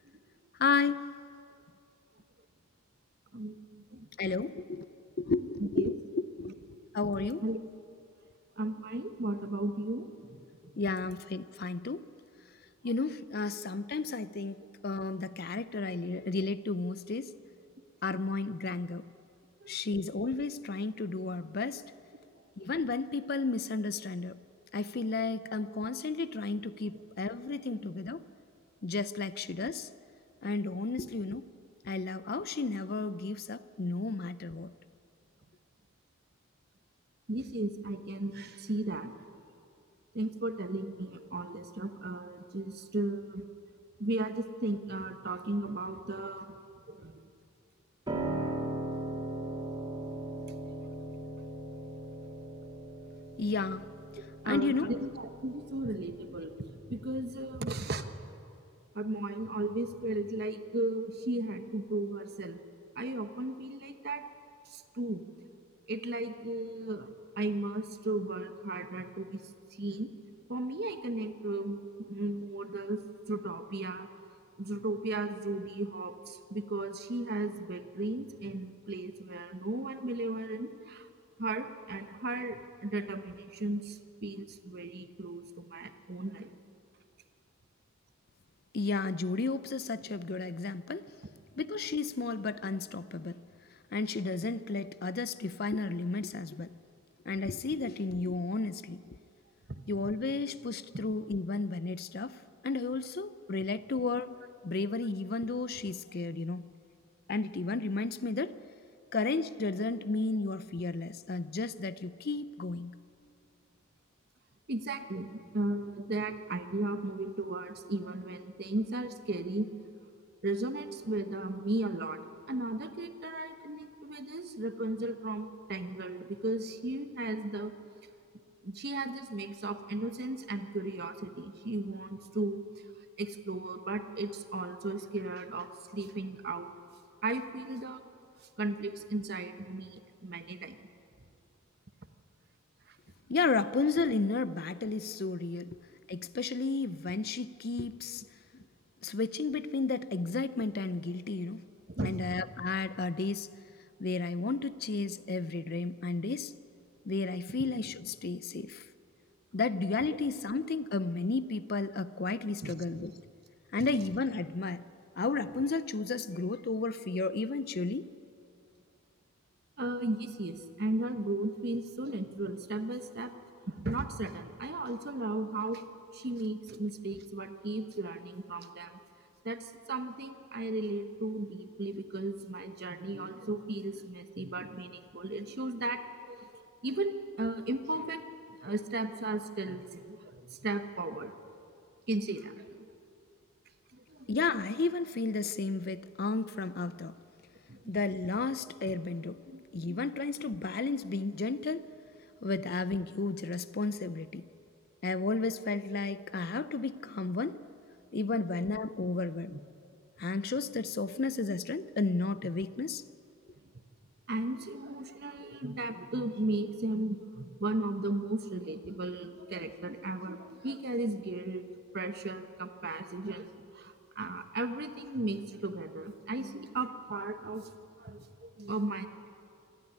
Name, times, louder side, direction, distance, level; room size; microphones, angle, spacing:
voice 1, 0.6-1.1 4.2-4.9 5.2-7.4 10.8-12.1 12.8-17.3 18.0-19.1 19.7-21.8 22.6-24.4 24.7-28.2 28.8-29.9 30.4-31.4 31.8-34.7 53.4-53.8 54.5-54.9 88.7-91.1 91.6-93.4 93.9-96.7 97.3-99.0 99.9-104.4 104.6-106.7 107.3-108.6 109.1-112.9 143.3-145.8 146.1-148.2 149.0-151.6 152.0-153.5 154.0-156.5 157.1-158.9 159.5-163.1 163.7-164.8 165.2-168.1 194.3-197.1 197.9-199.4 199.7-201.9 202.4-204.5 205.0-207.6 208.1-209.6 210.2-213.0, left 3 dB, 45° left, 0.5 m, -33 dB
voice 2, 3.3-4.1 5.6-5.9 7.4-7.6 8.6-10.4 19.6-19.7 22.3-22.7 27.7-27.8 37.3-39.1 40.1-43.4 44.0-46.5 46.9-47.2 54.4-56.5 56.9-58.1 58.9-62.6 63.0-64.2 64.7-65.2 65.9-67.1 67.4-69.4 69.7-70.1 70.5-73.0 73.3-74.1 74.6-81.1 81.4-86.5 99.7-99.8 114.7-119.7 120.4-122.2 122.5-127.7 128.6-132.6 133.2-136.7 137.2-138.0 138.6-140.8 142.9-143.0 151.9-152.2 162.6-162.7 169.8-173.3 173.7-175.8 176.1-179.0 179.4-186.0 186.3-188.2 188.6-191.3 192.1-192.9 193.9-194.4 197.7-197.9 199.5-199.6 208.3-208.4 209.5-209.6 214.3-221.6 221.9-227.7 228.0-229.1, right 2 dB, 45° right, 1.1 m, -35 dB
Piano, 48.1-58.0, right 1 dB, 20° right, 2.6 m, -39 dB
26.0 x 13.0 x 9.9 m
head